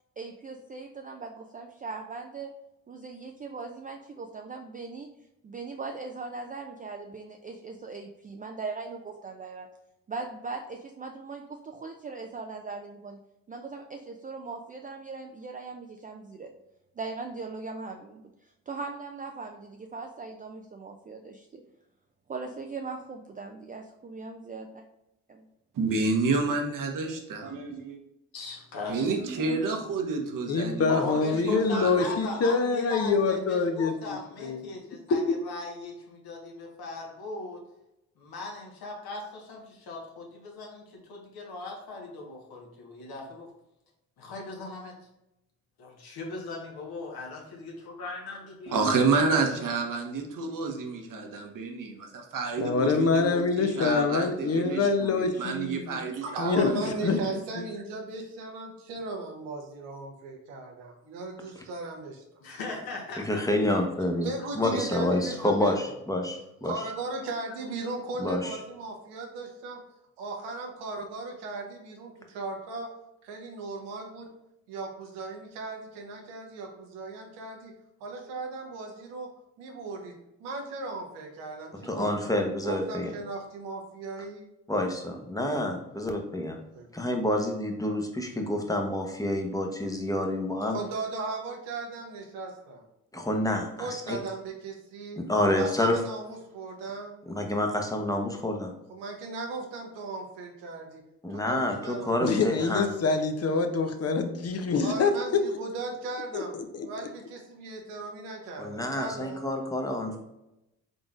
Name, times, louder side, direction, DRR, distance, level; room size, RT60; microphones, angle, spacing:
voice 1, 0.2-2.5 2.9-5.1 5.4-9.7 10.1-13.2 13.5-16.5 17.0-18.3 18.7-21.6 22.3-24.8 25.3-25.5, right 4 dB, 20° right, 3 dB, 0.4 m, -39 dB
voice 2, 25.8-27.8 28.9-30.9 31.4-31.9 48.7-56.5, right 4 dB, 55° right, 3 dB, 0.9 m, -29 dB
voice 3, 28.3-29.1 30.9-37.6 38.2-43.5 44.2-44.9 45.8-49.0 49.3-49.8 62.4-63.4, left 3 dB, 65° left, 0 dB, 1.2 m, -39 dB
voice 4, 30.5-34.6 35.1-35.2 52.6-56.0 56.4-56.7 57.0-57.2 102.2-105.1 106.3-106.9, left 4 dB, 40° left, 6 dB, 0.6 m, -26 dB
voice 5, 56.1-62.2 64.2-65.9 66.6-69.8 70.2-72.9 73.2-74.3 74.7-77.7 78.0-79.3 79.6-80.1 80.4-82.3 82.6-84.4 85.5-85.6 86.7-86.9 90.7-92.8 93.8-95.2 95.6-97.1 98.9-101.0 101.3-102.7 104.8-106.5 106.8-109.5, right 3 dB, 85° right, 1 dB, 0.9 m, -37 dB
voice 6, 63.2-64.3 64.5-66.7 68.2-68.6 81.8-83.1 84.7-86.6 86.9-90.8 93.1-94.2 95.2-96.0 97.3-98.7 101.2-102.9 108.6-110.2, left 1 dB, 10° left, 2 dB, 0.8 m, -28 dB
3.9 x 3.6 x 2.4 m, 0.88 s
hypercardioid pair, 55°, 40 cm